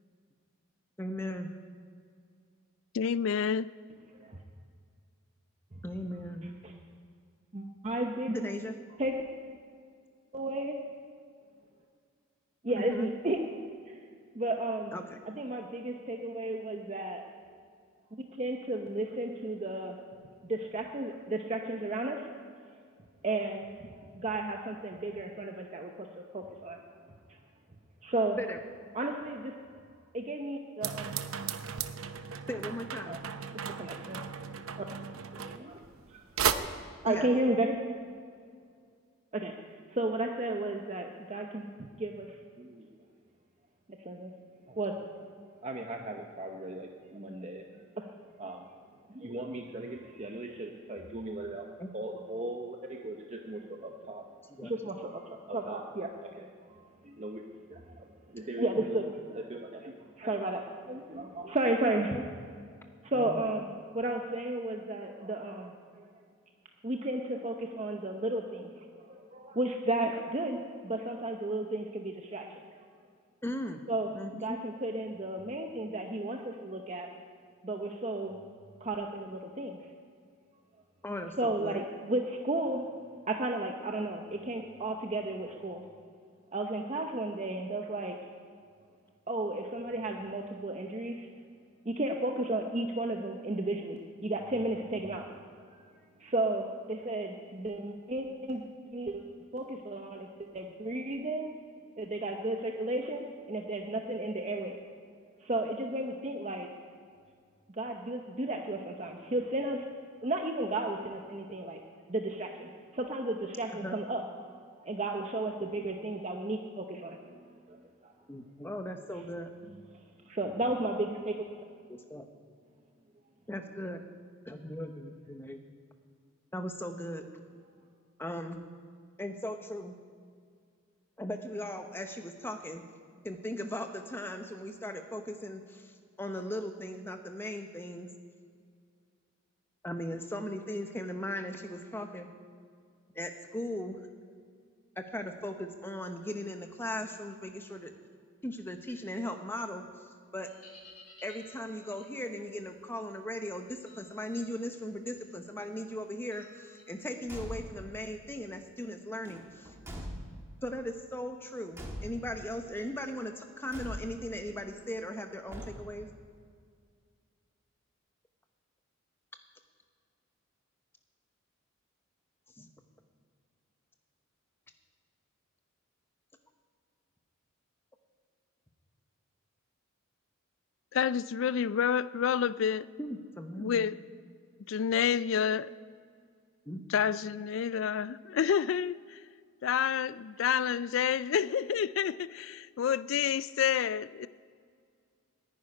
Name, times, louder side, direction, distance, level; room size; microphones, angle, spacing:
voice 1, 1.0-1.5 5.8-6.5 8.3-8.8 12.7-13.1 14.9-15.2 28.4-28.6 32.5-33.2 37.0-37.3 51.8-51.9 54.5-54.7 62.1-62.2 63.1-63.4 73.4-73.8 74.1-74.6 81.0-81.8 113.7-114.0 118.3-119.5 121.9-122.3 123.5-124.0 124.4-125.6 126.5-127.2 128.2-128.6 129.2-129.9 131.2-132.8 133.2-138.1 139.8-142.3 143.1-144.0 145.0-147.9 148.4-150.5 151.2-159.7 160.6-166.1 172.6-172.7 183.0-183.9 186.7-186.8, left 1 dB, 10° left, 0.9 m, -38 dB
voice 2, 2.9-3.7 180.9-182.9 183.6-184.0 184.7-185.7 186.9-189.2 189.6-194.3, left 8 dB, 65° left, 0.3 m, -29 dB
voice 3, 7.5-8.5 9.0-9.1 10.3-10.8 12.6-13.4 13.9-14.0 14.3-15.0 15.3-17.2 18.2-20.0 20.4-22.2 23.2-23.9 24.1-26.8 27.3-27.4 28.0-28.4 28.9-29.4 30.1-31.1 33.0-33.2 33.8-34.2 34.8-34.9 35.3-35.8 36.1-37.8 39.3-39.5 39.9-41.7 42.0-42.8 44.0-44.3 44.7-45.1 45.6-48.1 48.4-48.6 49.1-51.7 51.9-54.2 54.6-57.4 57.7-62.1 63.0-63.7 63.9-66.1 66.8-72.8 73.9-77.1 77.6-78.4 78.8-79.8 81.4-82.8 83.3-85.8 86.5-88.2 89.3-91.3 91.8-95.2 95.7-95.8 96.2-99.2 99.5-100.3 100.5-101.5 102.0-104.8 105.4-106.7 107.8-109.8 110.1-111.8 112.1-114.2 114.8-117.4 117.7-118.1 120.3-121.4, right 2 dB, 30° right, 0.8 m, -34 dB
sound 1, 30.8-36.1 36.4-36.5, right 8 dB, 85° right, 0.7 m, -35 dB
sound 2, 150.4-152.1 153.9-154.4 154.8-155.1 156.3-156.8, left 2 dB, 35° left, 2.1 m, -55 dB
Car / Truck / Slam, 157.2-158.0 159.2-160.6 161.7-162.5 163.7-164.4 165.5-166.1, equal, 15° right, 1.4 m, -43 dB
10.5 x 10.0 x 9.7 m
head